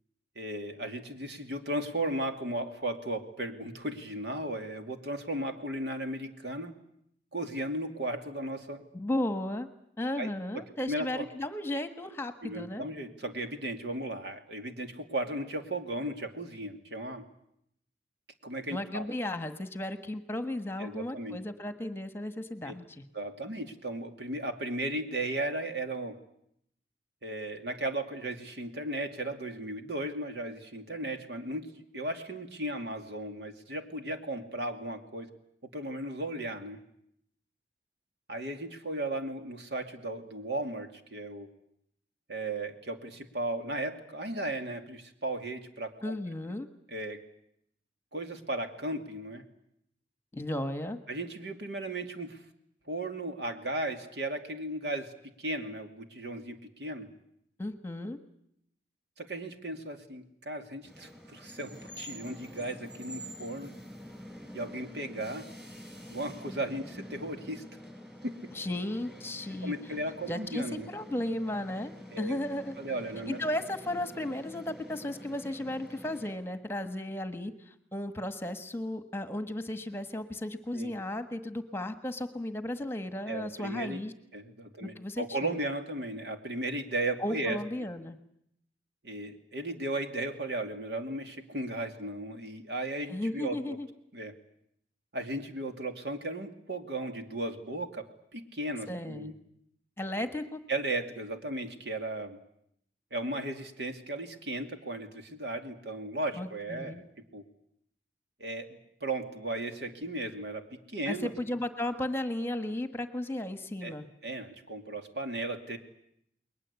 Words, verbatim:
Eh, a gente decidiu transformar, como a foi a tua pergunta original, eh, eu vou transformar a culinária americana cozinhando no quarto da nossa Boa. aí só Aham. que Vocês primeira tiveram que dar um jeito rápido, tivemos que dar né? um jeito, só que é evidente, vamos lá, é evidente que o quarto não tinha fogão, não tinha cozinha, não tinha uma como é que a Uma gente fala? gambiarra, vocês tiveram que improvisar alguma Exatamente. coisa para atender essa necessidade. Exatamente. Então, a prime a primeira ideia era eram, eh, naquela época já existia internet, era dois mil e dois, mas já existia internet, mas não ti eu acho que não tinha Amazon, mas você já podia comprar alguma coisa, ou pelo menos olhar, né. Aí a gente foi lá no no site da do Walmart, que é o, eh, que é o principal na época ainda é, né, a principal rede para compra de, Uhum. eh, coisas para camping, não é. Joia. A gente viu primeiramente um forno a gás, que era aquele um gás pequeno, né, o botijãozinho pequeno. Uhum. Só que a gente pensou assim: "Cara, se a gente trouxer um botijão de gás aqui num forno, e alguém pegar, vão acusar a gente de ser terrorista". Gente, Principalmente que ele era já tinha esse colombiano. problema, né. Eu falei: "Olha, não é Então essas foram as primeiras adaptações que vocês tiveram que fazer, né, trazer ali um processo, hã, onde vocês tivessem a opção de Sim. cozinhar dentro do quarto a sua comida brasileira, Era a a sua primeira raiz i é, do que exatamente. você Ou tinha. colombiana também, né, a primeira ideia Ou foi essa. colombiana. E ele deu a ideia, eu falei: "Olha, melhor não mexer com gás não", e aí a gente viu outra op é. A gente viu outra opção que era um fogão de duas boca, pequeno Certo. assim Elétrico? elétrico, exatamente, que era é uma resistência que ela esquenta com a eletricidade, então, lógico, Ok. é tipo, eh, pronto, vai esse aqui mesmo, era Aí pequeno você podia botar uma panelinha ali para cozinhar em É cima. é, a gente comprou as panela, te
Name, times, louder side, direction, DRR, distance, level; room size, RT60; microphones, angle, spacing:
voice 1, 0.4-6.7 7.3-8.8 10.2-11.3 12.4-17.2 18.4-19.1 20.8-21.4 22.7-22.8 23.1-26.2 27.2-35.3 35.7-36.8 38.3-41.5 42.3-46.2 46.9-47.2 48.1-49.4 51.1-52.4 52.9-55.1 55.4-57.1 59.2-63.7 64.5-65.5 66.1-67.6 68.2-68.4 69.6-70.9 72.1-72.4 72.8-73.4 80.7-80.9 83.3-84.0 84.3-87.6 89.0-93.8 94.1-94.3 95.1-98.1 98.3-99.3 100.7-102.4 103.1-107.0 107.3-107.4 108.4-111.3 113.8-113.9 114.2-115.8, right 1 dB, 70° right, 5 dB, 2.6 m, -36 dB
voice 2, 8.9-9.7 10.0-12.9 18.7-23.0 46.0-46.7 50.3-51.0 57.6-58.2 68.5-69.8 70.3-72.7 73.4-84.1 84.8-85.6 87.2-88.2 93.1-93.9 98.9-99.3 100.0-100.6 106.4-107.0 111.1-114.1, left 1 dB, 15° left, 9 dB, 1.5 m, -35 dB
sound 1, 60.8-76.3, equal, 5° right, 6.9 m, -47 dB
29.5 x 21.5 x 8.3 m, 0.74 s
head